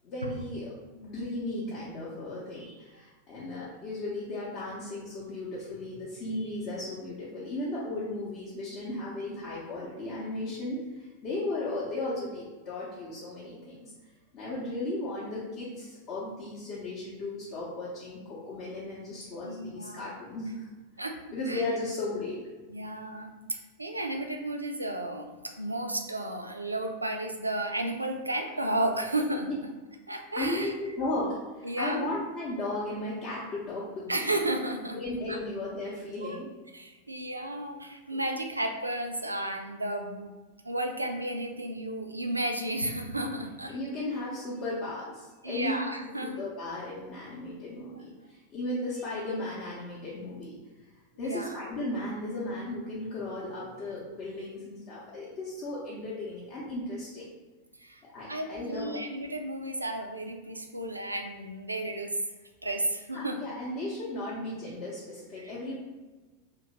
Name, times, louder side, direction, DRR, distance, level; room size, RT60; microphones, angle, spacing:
voice 1, 0.0-13.9 14.3-20.7 21.3-22.4 30.4-34.2 34.9-36.5 43.7-50.6 51.2-57.3 58.1-59.0 63.1-65.8, left 2 dB, 35° left, -7 dB, 0.7 m, -35 dB
voice 2, 19.4-20.0 21.0-21.2 21.5-21.6 22.7-29.5 30.1-30.7 31.6-32.1 34.1-35.0 35.3-35.4 36.2-36.4 36.7-40.3 40.6-43.8 45.4-46.4 47.9-48.0 51.2-51.6 57.8-58.0 58.3-62.1 62.6-63.4 65.4-65.5, right 1 dB, 85° right, 4 dB, 0.3 m, -33 dB
2.9 x 2.7 x 3.0 m, 1.2 s
figure-of-eight pair, 90°, 0 cm